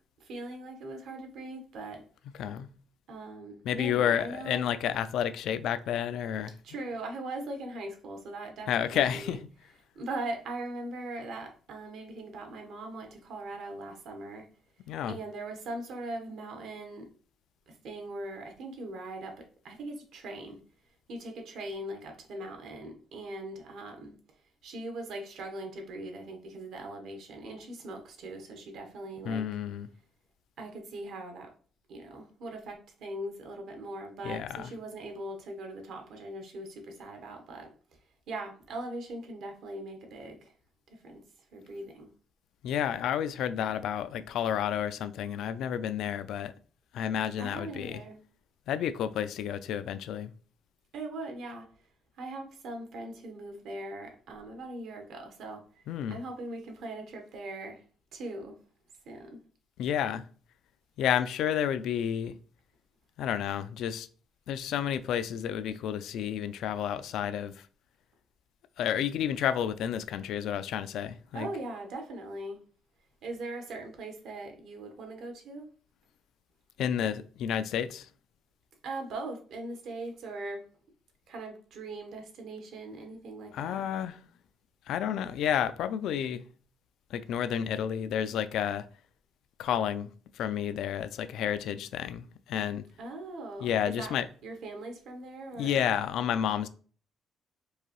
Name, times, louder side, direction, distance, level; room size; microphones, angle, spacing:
voice 1, 0.2-2.0 3.1-4.7 6.6-9.4 9.9-14.5 15.1-17.1 17.7-20.6 21.1-24.1 24.6-29.4 30.6-31.5 31.9-37.7 38.3-40.5 40.9-41.2 41.5-42.1 47.4-48.2 50.9-51.7 52.2-55.8 56.1-57.8 58.1-58.6 59.0-59.4 71.3-72.6 73.2-75.7 78.8-80.6 81.3-83.9 93.0-94.1 94.4-95.8, right 2 dB, 75° right, 1.0 m, -40 dB
voice 2, 2.4-2.7 3.6-6.5 8.7-9.4 14.9-15.2 29.3-29.9 34.2-34.7 42.6-46.5 46.9-48.0 48.7-50.3 55.9-56.2 59.8-60.3 61.0-62.3 63.2-64.1 64.5-67.5 68.8-71.5 76.8-78.1 83.5-84.2 84.9-86.4 87.1-88.9 89.6-90.1 90.3-92.9 93.6-94.3 95.6-96.7, left 9 dB, 75° left, 0.3 m, -30 dB
4.7 x 2.6 x 2.9 m
cardioid pair, 145°, 0 cm